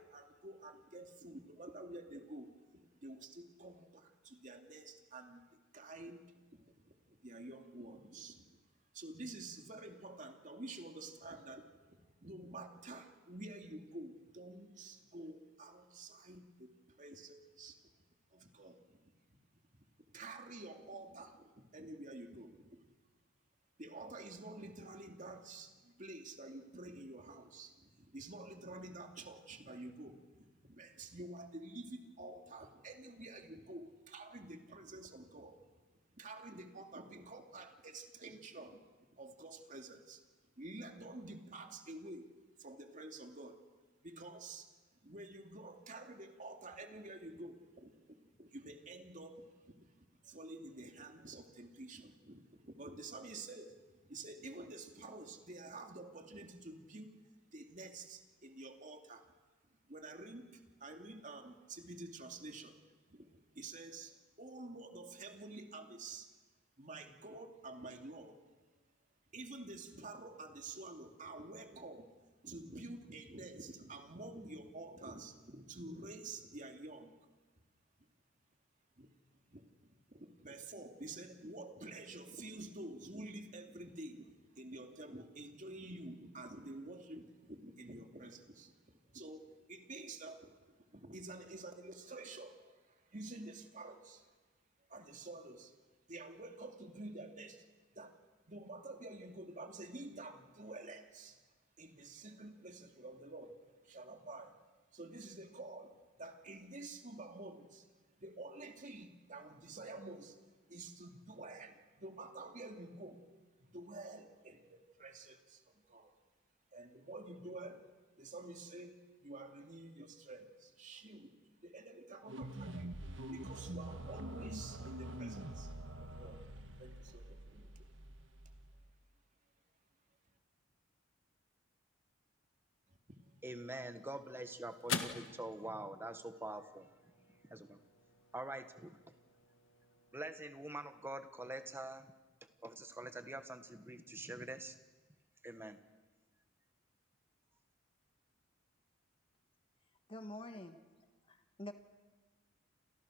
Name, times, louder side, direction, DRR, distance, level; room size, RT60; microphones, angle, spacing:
voice 1, 0.0-5.4 5.7-6.2 6.5-8.6 8.9-17.9 18.3-19.0 19.3-19.4 19.7-19.9 20.1-22.8 23.8-35.7 36.1-38.8 39.1-40.2 40.6-42.3 42.6-43.6 44.0-44.7 45.0-53.7 54.0-57.2 57.5-59.3 59.9-62.8 63.1-66.3 66.8-68.4 69.3-72.1 72.4-77.1 79.0-79.1 79.5-94.3 94.9-95.8 96.1-97.7 97.9-98.2 98.4-101.4 101.8-103.5 103.8-104.6 104.9-110.4 110.7-113.2 113.6-116.1 116.7-117.8 118.2-122.9 123.3-126.4 126.8-127.9, right 2 dB, 40° right, 4 dB, 2.5 m, -50 dB
sound 1, 122.2-128.9, right 1 dB, 70° right, 1.6 m, -46 dB
voice 2, 133.4-136.9 137.5-137.8 138.3-139.0 140.1-142.1 142.6-144.8 145.4-145.8, right 1 dB, 10° right, 9 dB, 1.4 m, -45 dB
sound 2, 133.6-142.2, left 5 dB, 85° left, 1.9 m, -48 dB
voice 3, 150.1-150.8 151.3-151.7, left 1 dB, 30° left, 8 dB, 1.5 m, -47 dB
30.0 x 28.0 x 6.5 m, 1.3 s
head